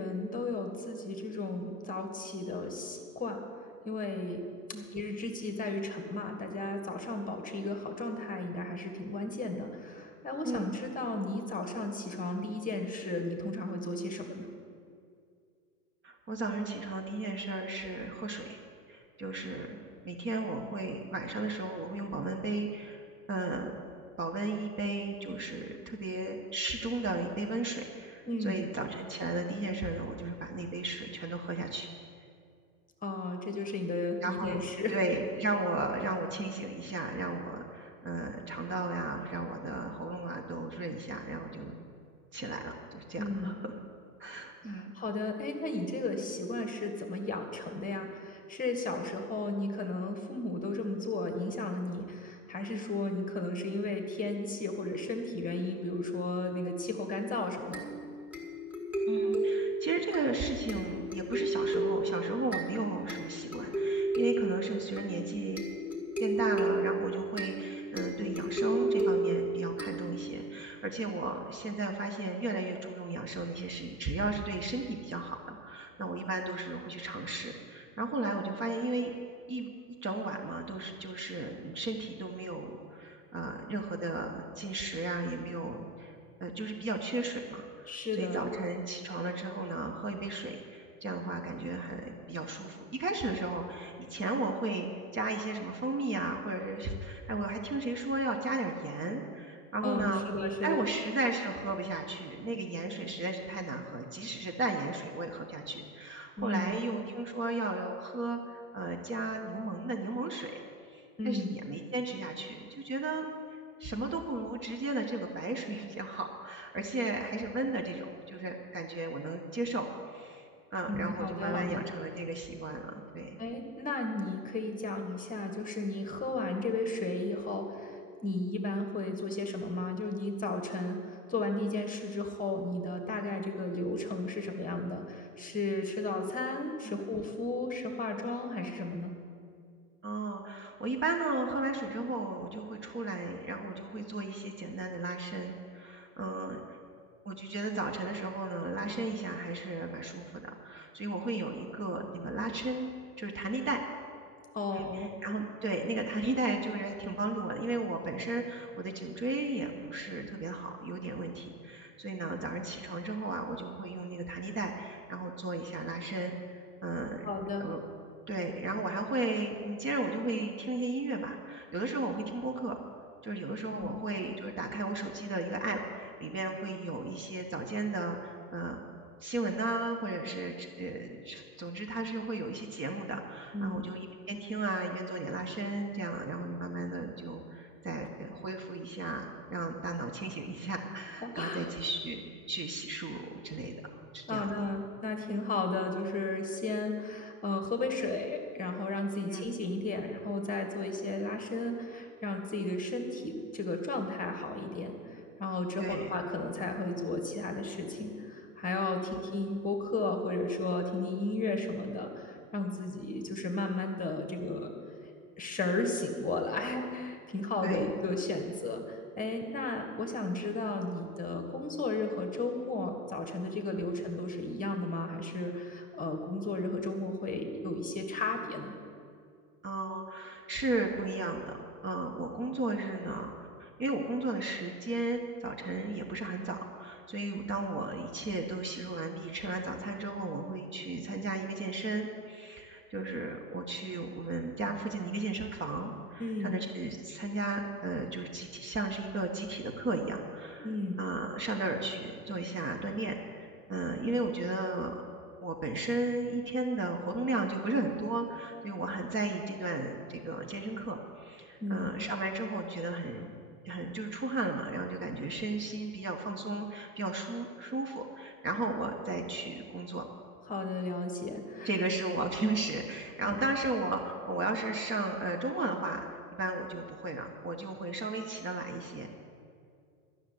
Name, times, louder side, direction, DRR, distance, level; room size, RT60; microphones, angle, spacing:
voice 1, 0.0-3.4 3.8-4.4 4.9-14.5 28.3-28.6 33.0-35.0 43.2-43.6 44.6-57.9 87.9-88.5 99.8-100.9 106.4-106.8 111.2-111.5 120.9-121.8 123.4-139.1 154.5-155.1 167.2-167.7 173.7-174.0 183.5-183.9 191.2-191.7 194.3-214.7 215.4-228.8 246.2-246.6 250.6-251.0 261.6-262.1 270.5-271.7 273.2-273.4, left 2 dB, 15° left, 5 dB, 1.5 m, -34 dB
voice 2, 16.0-18.6 18.9-19.8 20.0-23.7 24.2-31.9 34.2-34.6 34.9-41.7 42.3-43.7 44.2-44.9 59.1-65.6 66.2-79.1 79.5-79.7 80.0-100.3 100.6-110.6 110.9-123.4 136.8-137.0 140.0-146.8 147.2-152.9 153.2-153.8 154.7-167.2 167.6-167.8 168.3-172.8 173.2-178.8 179.2-192.2 192.5-194.4 199.3-199.5 205.8-206.1 209.0-209.1 217.6-217.9 223.7-223.9 229.6-231.6 231.8-250.7 251.0-255.0 255.4-263.3 263.6-270.0 271.6-276.1 276.3-279.1, right 2 dB, 25° right, 4 dB, 1.2 m, -35 dB
sound 1, 57.7-70.5, right 2 dB, 5° right, 2.0 m, -33 dB
12.0 x 6.6 x 9.6 m, 2.3 s
figure-of-eight pair, 95°, 47 cm